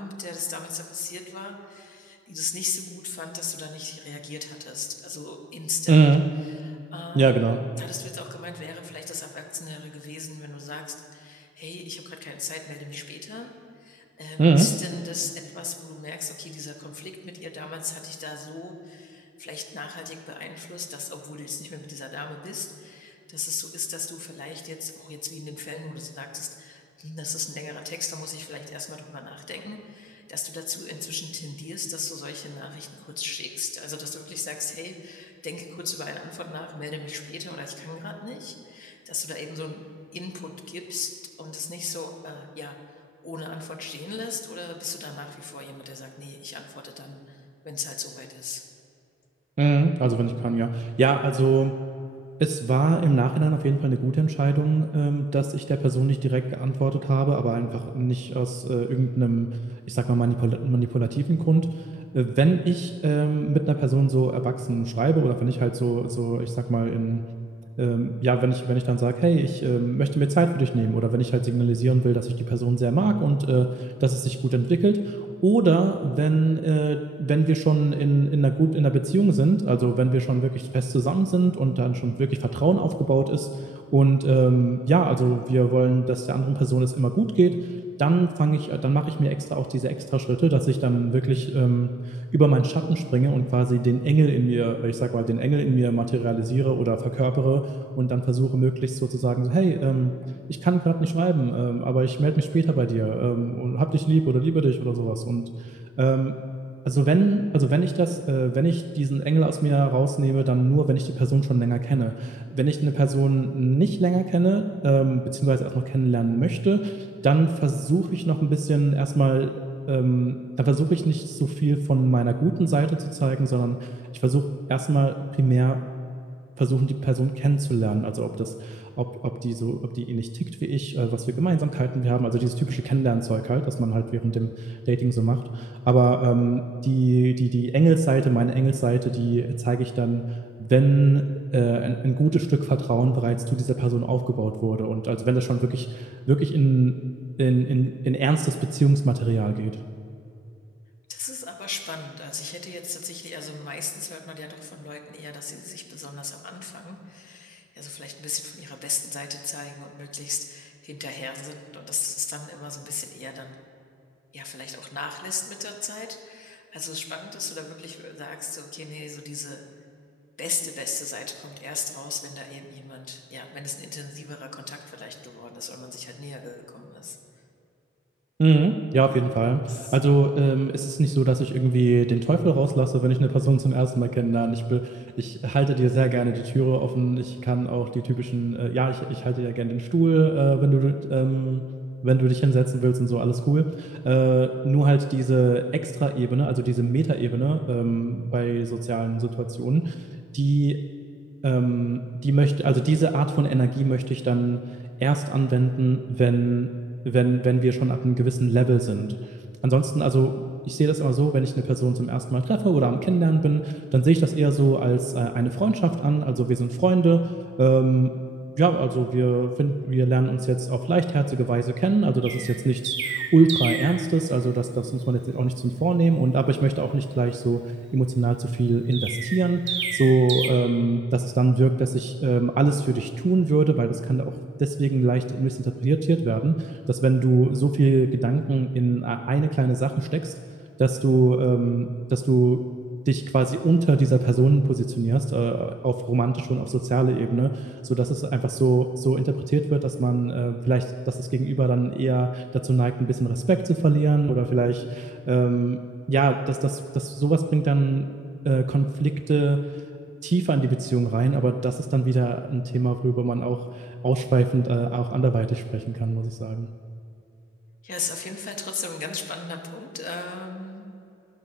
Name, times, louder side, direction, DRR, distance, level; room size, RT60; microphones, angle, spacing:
voice 1, 0.0-6.0 6.4-7.4 7.8-13.5 13.8-39.8 40.1-48.6 151.1-163.6 164.3-169.6 170.4-177.2 179.1-179.2 179.7-179.9 267.8-270.9, left 5 dB, 45° left, 4 dB, 0.9 m, -36 dB
voice 2, 5.9-6.2 7.2-7.6 14.4-14.7 49.6-51.7 52.4-59.5 59.9-61.9 62.1-67.2 67.8-100.1 100.6-106.3 106.9-119.5 119.9-123.9 124.2-124.4 124.7-125.8 126.6-130.3 130.6-141.2 141.5-146.9 147.4-149.7 178.4-191.6 192.0-200.0 200.3-200.8 201.4-204.6 205.0-206.7 207.1-209.4 209.6-218.1 218.6-227.6 227.9-234.2 234.6-240.3 240.8-242.6 243.1-255.8 256.1-258.0 258.4-259.8 260.2-266.7, right 3 dB, 40° right, 7 dB, 0.3 m, -22 dB
Chirp tweet, 222.2-224.0 228.9-230.5, right 6 dB, 75° right, 0.8 m, -29 dB
13.5 x 5.4 x 6.2 m, 2.6 s
head